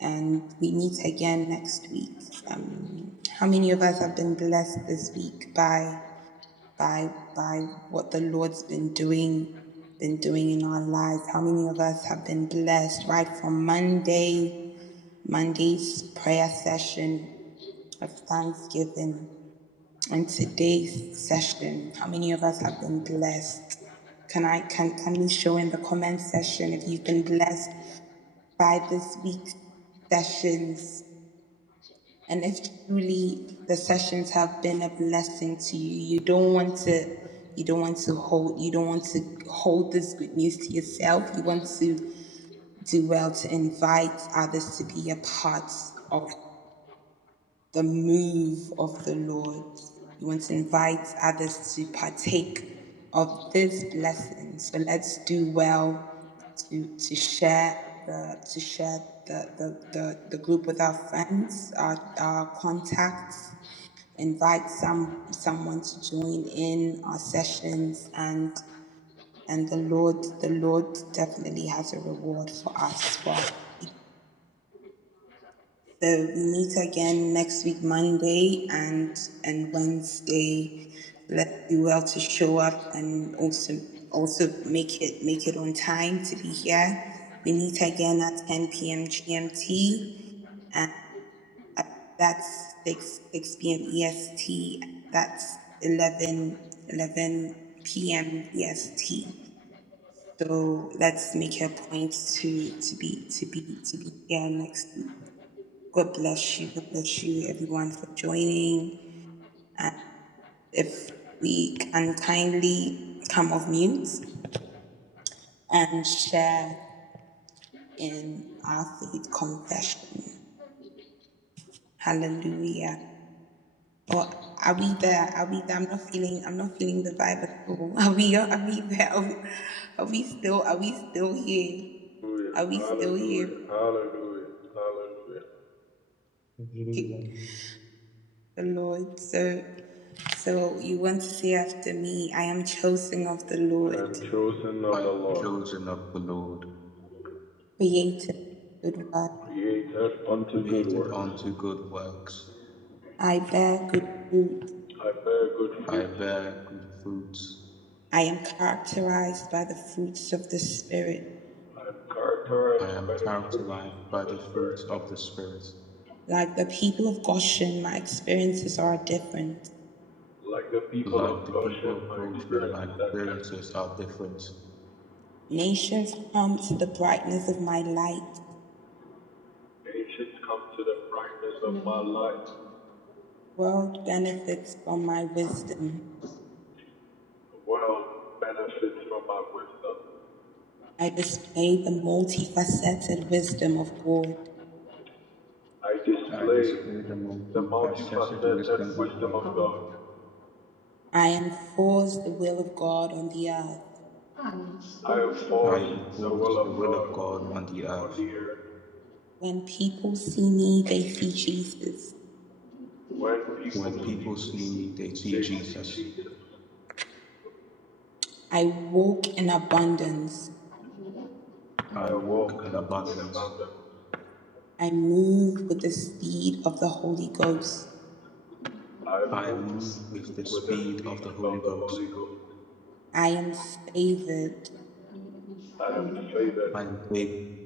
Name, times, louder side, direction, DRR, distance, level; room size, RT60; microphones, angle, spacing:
voice 1, 0.0-6.0 6.8-9.5 10.0-14.5 15.2-17.3 18.0-19.3 20.0-23.6 24.3-28.0 28.6-29.4 30.1-30.8 32.3-33.4 33.7-37.1 37.6-42.4 42.8-46.3 47.7-49.6 50.2-52.4 53.1-56.0 56.7-57.7 58.1-63.9 64.2-68.5 69.5-70.9 71.1-73.5 73.8-73.9 76.0-83.8 84.1-87.0 87.4-90.0 90.7-90.9 92.2-94.8 95.1-95.6 95.8-96.6 96.9-97.5 97.8-99.3 100.4-105.1 105.9-108.0 108.2-108.9 109.8-109.9 110.7-111.1 111.4-112.9 113.2-114.2 115.3-115.4 115.7-116.8 118.0-120.3 122.0-123.0 124.1-124.3 124.6-131.8 132.5-133.5 136.9-137.1 137.4-137.8 138.6-139.6 140.2-144.1 147.8-148.3 148.8-149.3 153.2-154.0 154.3-154.6 158.1-161.2 166.3-169.6 175.5-178.2 183.6-186.0 191.0-194.4 201.1-203.8 209.4-212.0 218.5-220.5 224.8-227.8 233.1-234.5, right 3 dB, 40° right, 10 dB, 0.5 m, -27 dB
voice 2, 120.6-120.9 181.7-182.0 185.4-185.5 194.9-195.0 199.4-199.7 204.4-205.9 207.4-207.6 212.8-213.3 214.0-214.2 214.6-214.8 220.8-221.3 228.6-229.3 229.9-230.3 235.1-235.6 235.9-236.2, left 1 dB, 85° left, 5 dB, 1.1 m, -37 dB
voice 3, 132.2-134.5 134.7-135.4 143.8-145.5 147.1-147.4 149.5-151.5 152.5-153.2 154.9-156.2 161.6-164.8 166.1-166.3 170.2-173.4 174.8-175.5 178.6-182.7 183.1-183.2 183.4-183.6 186.5-186.8 187.5-188.1 188.4-190.5 194.8-194.9 195.8-196.8 197.5-199.8 204.1-204.2 205.0-207.1 208.0-208.5 212.7-214.3 215.3-216.5 217.6-217.7 220.8-221.1 221.4-222.8 223.1-224.0 228.2-228.8 229.0-229.6 230.5-232.3 232.7-232.9 235.1-235.2 235.8-236.7, left 3 dB, 35° left, 3 dB, 0.5 m, -31 dB
voice 4, 136.6-137.3 144.9-146.6 150.6-152.5 155.9-157.5 162.8-165.7 171.1-171.3 171.6-172.9 173.1-174.5 196.3-196.5 196.9-199.4 205.6-208.2 213.7-216.0 222.0-223.5 229.3-232.0 236.7-237.4, equal, 5° left, 5 dB, 0.8 m, -34 dB
24.5 x 11.0 x 4.4 m, 2.1 s
head